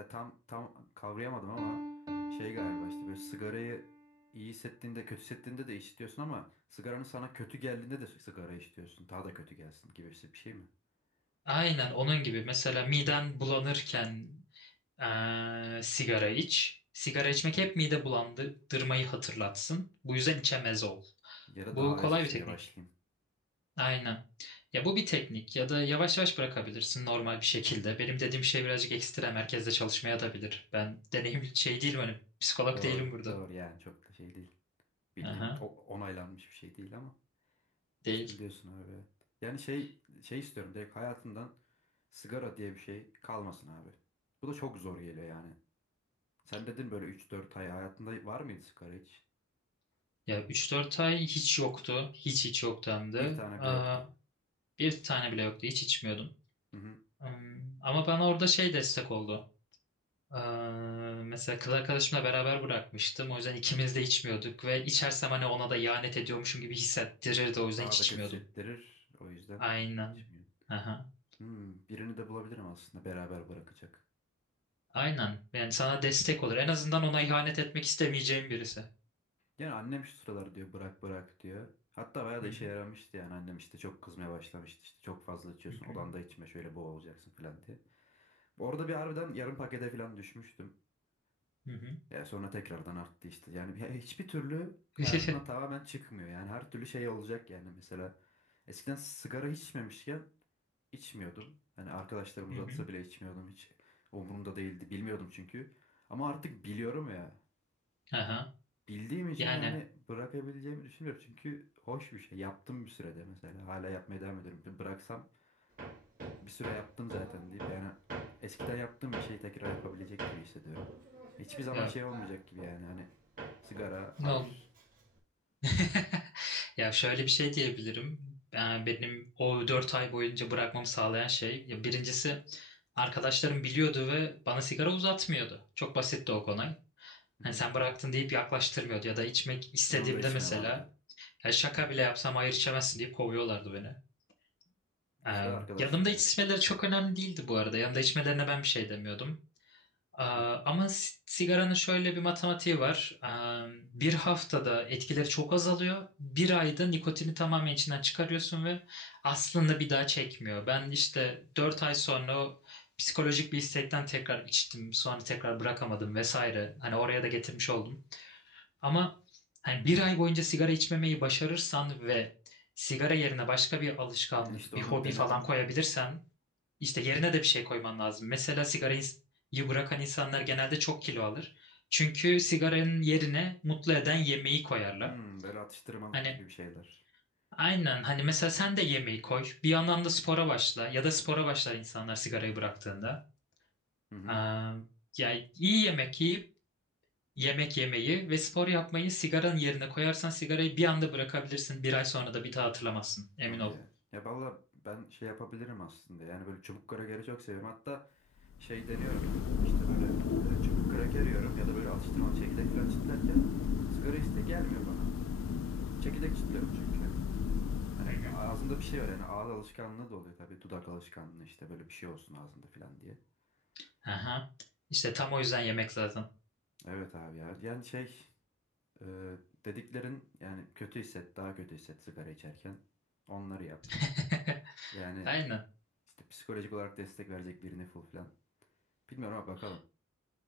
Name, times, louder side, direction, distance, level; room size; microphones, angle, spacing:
voice 1, 0.0-1.8 2.3-3.8 4.3-6.4 6.7-10.7 21.5-22.9 32.7-34.5 35.2-37.1 38.1-39.0 39.4-41.5 42.1-43.9 44.4-45.5 46.5-49.2 53.2-53.8 56.7-57.0 67.8-69.7 70.3-70.4 71.4-73.9 79.6-81.7 81.9-90.7 92.1-94.7 95.0-98.1 98.7-100.2 100.9-107.3 108.9-111.6 111.8-115.7 116.4-117.9 118.4-120.9 121.4-123.1 123.6-124.6 137.4-137.6 139.9-140.9 145.4-146.2 150.3-150.5 174.4-175.5 185.0-187.0 194.1-194.4 203.5-203.9 204.1-204.6 204.8-208.2 208.6-209.3 209.6-210.1 210.4-213.4 213.9-215.1 215.9-217.1 218.0-223.2 226.8-228.3 229.0-229.4 229.6-232.8 233.3-233.8 234.9-235.3 236.3-238.3 239.1-239.8, left 2 dB, 35° left, 0.9 m, -44 dB
Piano, 1.6-4.0, equal, 20° right, 0.9 m, -41 dB
voice 2, 11.5-14.7 15.0-21.0 21.2-21.5 21.7-22.4 23.8-32.1 32.4-33.3 35.2-35.6 38.0-38.3 50.3-54.0 54.8-56.3 57.2-59.4 60.3-68.4 69.6-70.2 70.7-71.0 74.9-78.8 82.4-82.6 85.9-86.0 91.7-92.0 95.0-95.3 102.5-102.8 108.1-108.5 109.4-109.7 121.7-121.9 124.2-124.5 125.6-136.7 137.0-137.2 137.4-140.8 141.2-143.9 145.2-149.3 150.1-169.1 169.6-172.3 172.8-176.2 176.8-179.1 179.5-185.1 186.1-186.3 187.6-193.2 194.3-194.8 195.1-196.4 197.4-203.7 218.1-218.3 224.0-224.4 224.9-226.2 233.9-235.0 235.2-235.6, left 2 dB, 55° left, 1.5 m, -32 dB
Hammer, 115.8-123.1 123.4-125.1, right 3 dB, 45° right, 2.2 m, -45 dB
Thunder, 208.6-219.6, left 6 dB, 70° left, 0.3 m, -33 dB
10.5 x 4.5 x 3.7 m
head